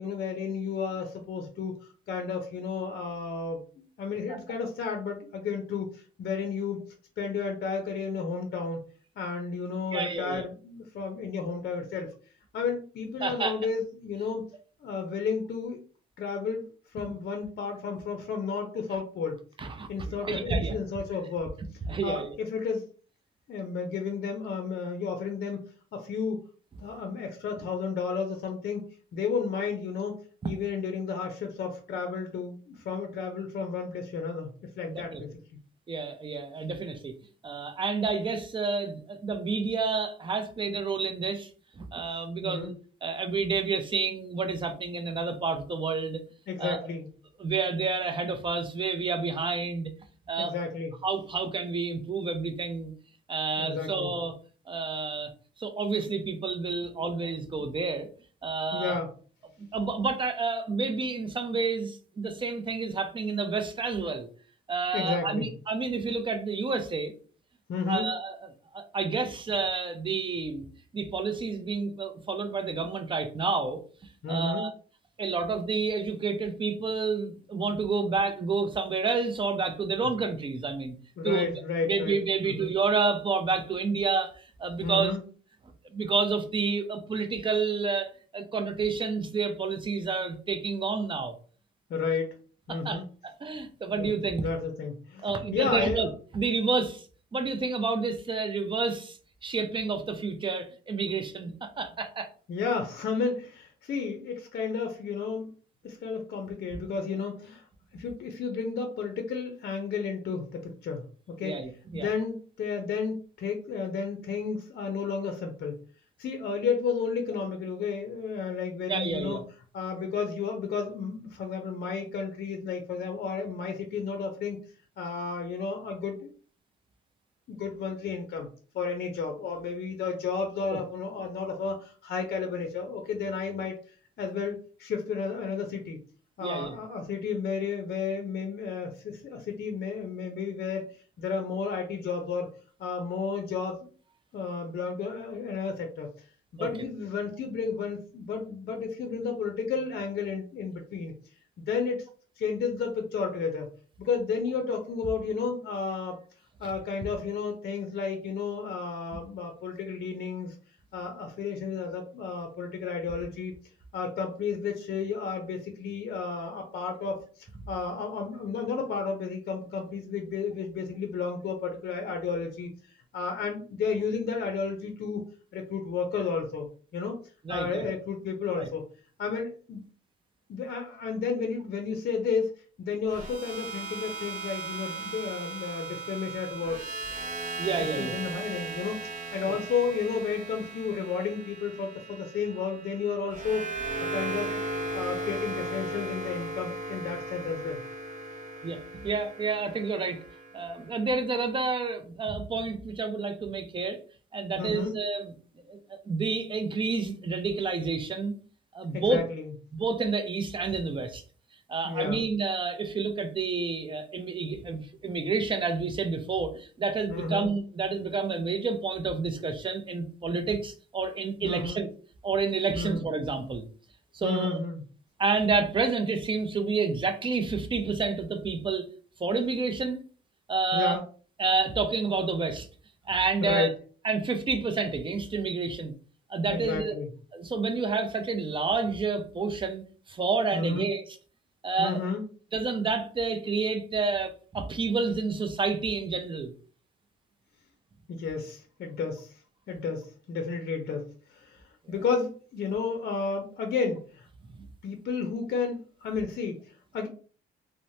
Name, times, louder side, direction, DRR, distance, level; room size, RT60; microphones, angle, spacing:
voice 1, 0.0-6.8 7.2-8.8 9.2-12.1 12.5-14.5 14.8-15.8 16.2-16.6 16.9-19.4 19.9-21.6 22.0-22.8 23.5-25.6 25.9-26.4 26.8-28.8 29.1-30.2 30.4-35.4 42.4-42.7 46.5-47.1 50.4-51.0 53.6-54.1 58.7-59.1 64.9-65.5 67.7-68.1 74.2-74.7 81.2-82.2 82.4-82.7 84.8-85.2 91.9-92.4 92.7-93.0 94.0-94.1 94.4-96.0 102.5-105.5 105.8-107.7 107.9-111.0 111.4-111.6 111.9-115.8 116.2-119.4 119.7-124.6 125.0-126.3 127.5-128.5 128.7-133.8 134.2-136.0 136.4-142.5 142.8-143.9 144.3-146.1 146.5-151.1 151.6-152.1 152.4-153.7 154.0-156.2 156.6-160.6 160.9-163.5 163.9-172.7 173.1-175.2 175.5-176.7 176.9-177.2 177.5-178.9 179.2-179.8 180.5-182.5 182.8-186.9 187.7-193.7 194.1-197.8 204.6-204.9 208.9-209.5 211.8-212.2 217.1-217.5 221.4-221.8 222.7-223.0 224.2-224.8 230.7-231.0 233.4-233.7 236.5-237.1 240.5-240.9 241.8-242.3 248.1-249.4 249.7-254.3 254.8-257.1, left 5 dB, 55° left, 4 dB, 0.5 m, -32 dB
voice 2, 9.9-10.4 13.2-13.5 19.6-20.7 21.9-22.4 34.9-35.2 35.9-37.1 37.4-41.5 41.8-42.7 43.0-46.2 46.6-46.8 47.4-49.9 50.3-50.6 51.0-52.9 53.3-54.3 54.7-55.3 55.6-58.1 58.4-58.9 59.7-64.3 64.7-67.1 67.9-68.4 68.7-70.7 70.9-73.8 74.3-74.7 75.2-80.9 81.2-85.1 85.9-91.3 92.7-94.4 95.2-96.1 96.3-97.1 97.3-102.3 111.4-112.1 118.9-119.4 130.7-130.8 136.4-136.7 146.6-146.7 177.4-177.9 178.6-178.7 187.6-188.2 189.5-189.6 198.6-200.2 200.5-204.0 204.3-205.3 205.7-208.4 208.7-209.2 209.7-211.2 211.7-221.9 222.2-223.6 224.1-224.6 225.2-228.9 229.2-230.0 230.5-231.0 231.4-232.7 233.1-233.7 234.0-235.9 236.3-236.9 237.3-241.0 241.6-242.0 242.5-246.5, right 4 dB, 25° right, 7 dB, 0.5 m, -29 dB
sound 1, 183.1-201.2, right 2 dB, 40° right, 0.8 m, -37 dB
3.0 x 2.1 x 2.6 m, 0.40 s
cardioid pair, 90°, 20 cm